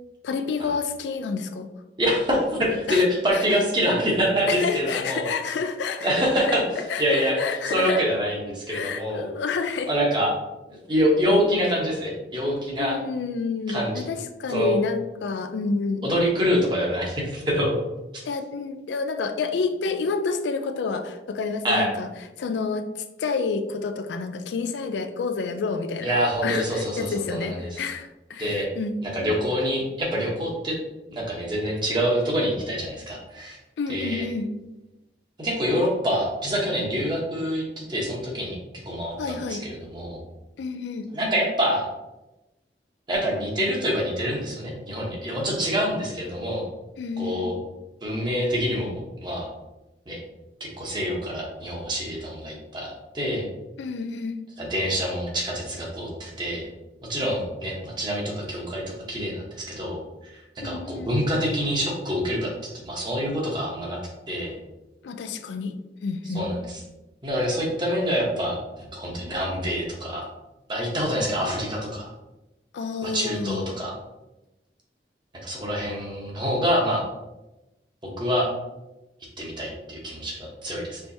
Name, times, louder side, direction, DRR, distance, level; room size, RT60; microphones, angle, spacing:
voice 1, 0.2-1.7 2.9-3.1 3.3-3.6 4.5-6.1 6.4-6.6 6.9-8.0 8.7-9.9 12.8-16.1 18.2-22.1 22.4-26.1 26.4-28.9 33.8-34.5 39.2-39.6 40.6-41.1 47.0-47.5 53.8-54.4 60.6-61.1 65.0-65.7 66.0-66.5 72.7-73.6, left 4 dB, 80° left, 8 dB, 0.4 m, -29 dB
voice 2, 2.0-5.3 6.0-6.6 7.0-7.4 7.6-9.3 9.9-10.3 10.7-13.0 13.7-14.1 14.5-14.7 16.0-17.8 21.6-21.9 26.0-27.6 28.4-28.7 29.0-30.8 31.1-33.6 33.9-34.3 35.4-38.6 38.9-40.2 41.1-41.9 43.1-46.7 47.2-47.6 48.0-49.5 50.1-50.2 50.6-53.5 54.6-56.7 57.1-64.0 64.3-64.6 66.3-66.6 67.2-68.6 68.9-70.3 70.7-72.1 73.0-73.9 75.4-77.0 78.0-78.5 79.4-81.0, equal, 25° right, -2 dB, 0.9 m, -26 dB
4.5 x 3.4 x 2.7 m, 1.0 s
head